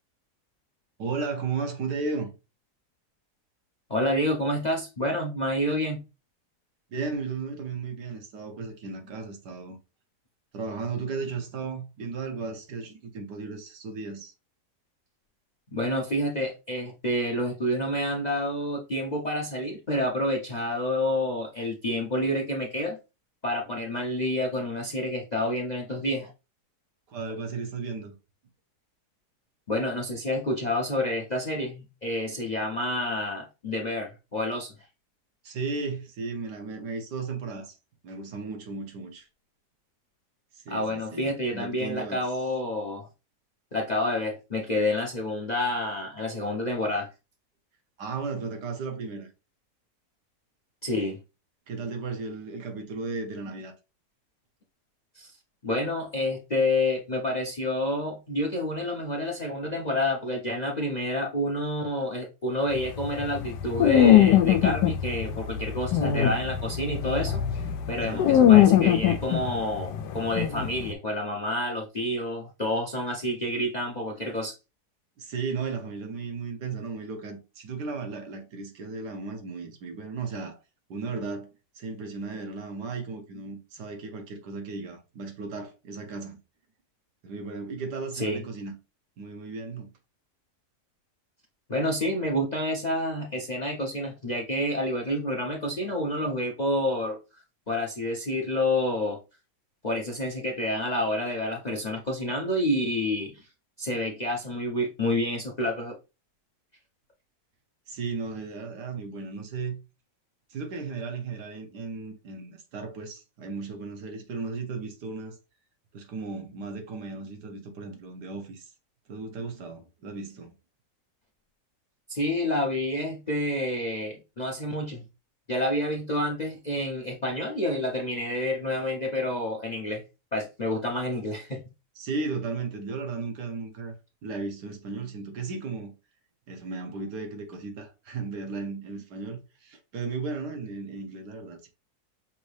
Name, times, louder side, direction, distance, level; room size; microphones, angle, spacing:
voice 1, 1.0-2.3 6.9-9.8 10.5-14.3 27.1-28.2 35.4-37.8 38.0-39.3 40.5-42.2 48.0-49.3 51.7-53.7 68.1-68.4 75.2-80.6 80.9-81.5 81.7-86.4 87.2-88.7 89.2-89.9 107.9-109.8 110.5-115.4 115.9-118.7 119.1-120.5 132.0-133.9 134.2-135.9 136.5-141.7, right 4 dB, 80° right, 1.6 m, -35 dB
voice 2, 3.9-6.0 15.7-23.0 23.4-26.3 29.7-34.7 40.7-43.1 43.7-47.1 50.8-51.2 55.1-55.3 55.6-74.5 88.1-88.4 91.7-97.2 97.7-99.2 99.8-103.5 103.8-106.0 122.1-125.0 125.5-130.0 130.3-131.6, left 1 dB, 45° left, 0.6 m, -29 dB
sound 1, 62.7-70.9, left 11 dB, 85° left, 1.2 m, -21 dB
5.8 x 2.7 x 3.2 m
omnidirectional pair, 1.8 m